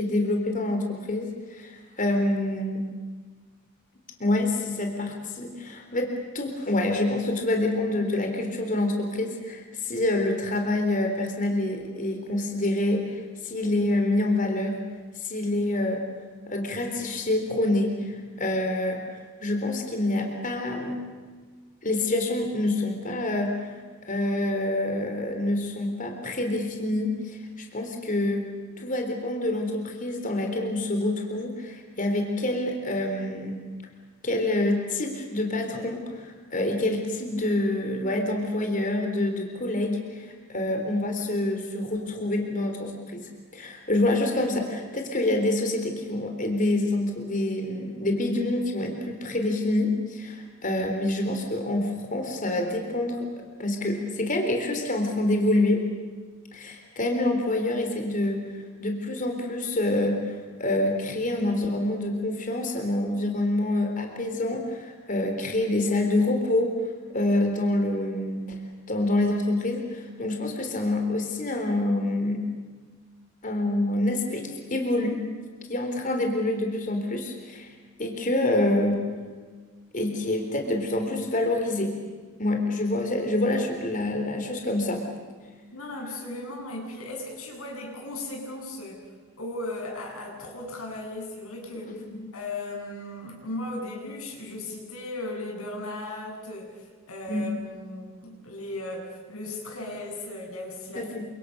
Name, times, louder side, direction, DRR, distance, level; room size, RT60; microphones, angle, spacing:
voice 1, 0.0-2.8 4.2-14.8 15.2-16.0 16.5-18.0 18.4-19.0 19.4-21.0 21.8-23.7 24.1-28.5 28.8-33.6 34.2-53.3 53.6-55.8 56.5-58.4 58.8-66.7 67.1-68.6 68.9-72.4 73.4-75.2 75.7-77.7 78.0-79.0 79.9-81.9 82.4-85.0 91.9-92.2 97.3-97.5 101.0-101.2, left 1 dB, 40° left, 3 dB, 3.8 m, -27 dB
voice 2, 85.7-89.0 89.4-91.9 92.3-101.1, left 1 dB, 85° left, 1 dB, 7.9 m, -36 dB
29.5 x 26.5 x 6.9 m, 1.5 s
head